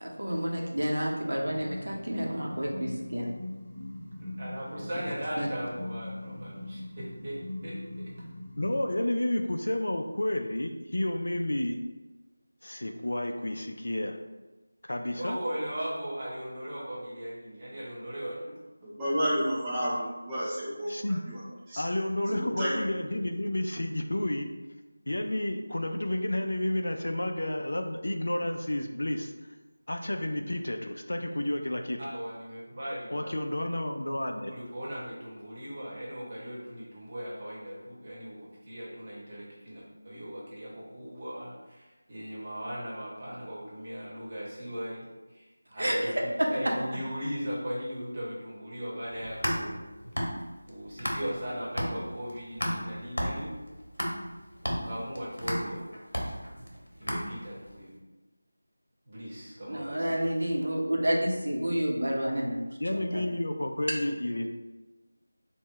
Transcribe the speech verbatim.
Hapo umemwona kijana wake baruani amekaa kimya kama hakuwahi kuisikia. Anakusanya data bwana. No, yaani mimi kusema ukweli, hiyo mimi sikuwahi kuisikia kabisa. Kwa wale wako aliondolewa kwa ajili ya nini? Yaani aliondolewa baruani unafahamu, wala sio unajua. Aliondolewa kwa ajili ya nini mimi sijui. Yaani kuna vitu vingine yani mimi nasemaga labda ignorance is bliss. Acha vinipite tu, sitaki kujua kila kitu. Nimekubali. Wakiondoana waondoane. Ulipoona ametumbuliwa, yani ukajua tu ni tumbo ya kawaida tu, yani ufikiria tu na intellect na hiyo akili yako kubwa yenye mawana mapana kwa kutumia lugha ya siwai. Haijiuliza kwa nini mtu ametumbuliwa baada ya kusifiwa sana wakati wa COVID na nini nini. Kaamua tu imepita tu hiyo. Bliss kama na nini udadisi huyu baruani. Yaani mimi kwa kweli ile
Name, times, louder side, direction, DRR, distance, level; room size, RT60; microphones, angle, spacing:
voice 1, 0.0-3.3 5.4-5.5 45.8-46.0 46.4-46.5 59.7-62.6 62.9-63.2, equal, 65° right, -1 dB, 0.6 m, -29 dB
sound 1, 1.4-8.8, left 1 dB, 45° left, 0.9 m, -41 dB
voice 2, 4.2-7.8 15.2-18.6 32.0-33.3 34.5-49.8 50.7-53.6 54.6-55.9 56.9-57.9 59.0-60.2, equal, 30° right, -7 dB, 0.9 m, -38 dB
voice 3, 8.6-11.8 12.6-14.2 14.9-15.4 20.9-21.2 21.8-24.5 25.1-29.3 29.9-32.0 33.1-34.5 62.8-64.5, left 1 dB, 65° left, 5 dB, 0.3 m, -31 dB
voice 4, 18.8-21.4 21.7-21.8 22.3-23.3, equal, 10° right, -10 dB, 0.4 m, -31 dB
Mysounds LG-FR Arielle-small pocket, 49.1-51.5 51.8-57.7, equal, 85° left, 0.8 m, -33 dB
2.9 x 2.1 x 3.7 m, 1.1 s
figure-of-eight pair, 170°, 0 cm